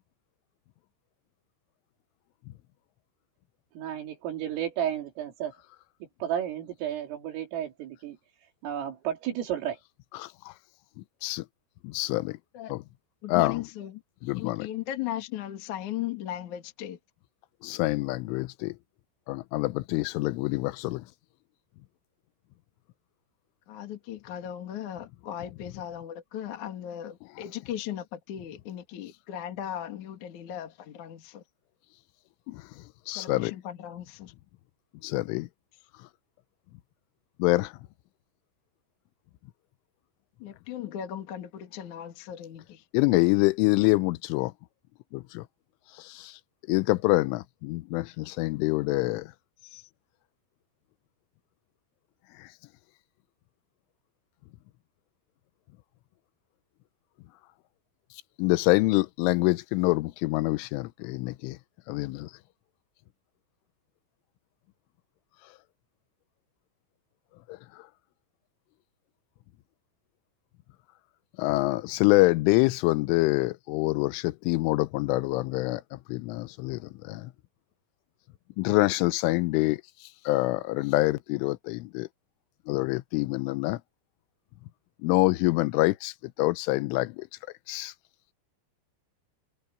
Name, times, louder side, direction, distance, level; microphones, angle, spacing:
voice 1, 3.8-5.5 6.2-8.2 8.6-9.8, right 10 dB, 80° right, 5.7 m, -32 dB
voice 2, 10.1-10.5 11.2-11.5 11.8-12.4 12.7-12.8 13.3-13.6 14.2-14.7 17.6-18.8 19.3-21.0 32.5-32.6 33.1-33.5 35.0-35.5 37.4-37.7 42.9-44.5 45.1-45.5 46.0-46.4 46.7-49.3 52.4-52.5 58.4-61.6 61.9-62.3 67.5-67.6 71.4-77.3 78.6-79.8 80.3-82.1 82.7-83.8 85.0-87.3 87.7-87.9, left 21 dB, 85° left, 3.1 m, -26 dB
voice 3, 13.2-14.0 14.3-17.0 23.7-31.4 33.1-34.3 40.4-42.8 49.6-49.9, left 11 dB, 50° left, 2.6 m, -37 dB
omnidirectional pair, 5.8 m